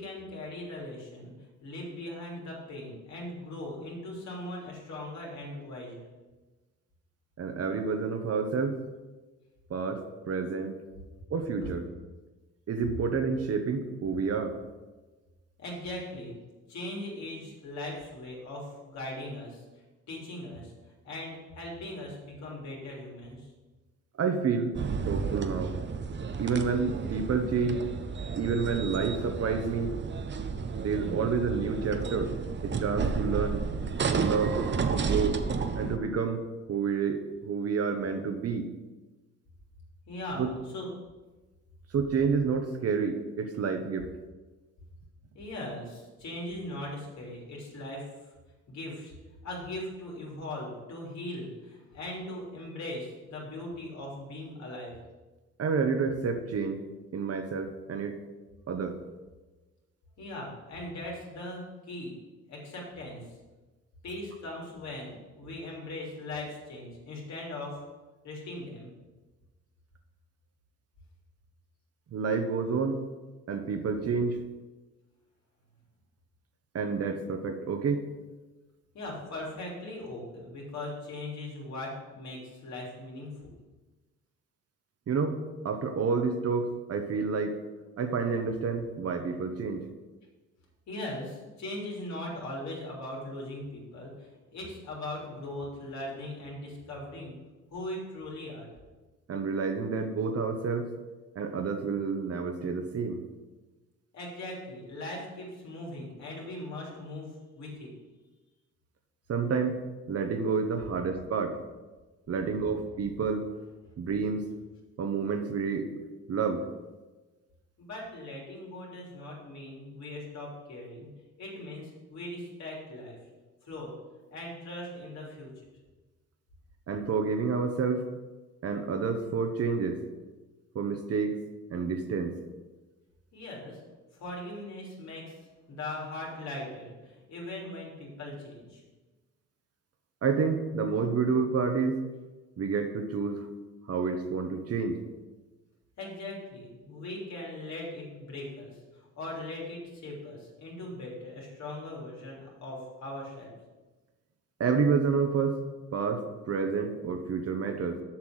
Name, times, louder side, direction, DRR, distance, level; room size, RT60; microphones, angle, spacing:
voice 1, 0.0-1.3 1.6-6.1 15.6-16.3 16.7-19.6 20.1-20.7 21.0-23.5 31.0-31.2 40.1-40.9 45.3-48.1 48.7-49.1 49.4-54.9 60.2-62.1 62.5-63.2 64.0-67.8 68.2-68.9 78.9-83.5 90.9-97.4 97.7-98.7 104.1-107.9 117.8-121.1 121.4-123.2 123.6-123.9 124.3-125.5 133.3-133.8 134.2-135.4 135.7-138.8 146.0-148.7 149.2-153.5, left 1 dB, 65° left, -3 dB, 3.3 m, -40 dB
voice 2, 7.4-8.8 9.7-10.8 11.3-11.8 12.7-14.6 24.2-24.7 25.1-25.7 26.4-27.8 28.4-29.9 30.8-32.3 32.6-33.6 34.1-34.6 34.9-35.4 35.7-36.4 36.7-38.7 40.4-40.5 41.9-44.1 55.6-56.8 57.1-58.2 58.7-59.0 72.1-73.0 73.5-74.4 76.7-78.0 85.1-85.4 85.6-87.6 88.0-89.8 99.3-100.9 101.3-103.2 109.3-109.8 110.1-111.6 112.3-113.5 114.0-114.4 115.0-115.9 116.3-116.7 126.9-128.0 128.6-130.0 130.7-131.4 131.7-132.3 140.2-142.0 142.6-143.5 143.9-145.0 154.6-155.6 155.9-158.0, right 5 dB, 55° right, 6 dB, 1.1 m, -29 dB
Printer Startup, 24.7-36.0, right 5 dB, 40° right, 0.8 m, -32 dB
7.4 x 6.0 x 6.5 m, 1.2 s
cardioid pair, 90°, 30 cm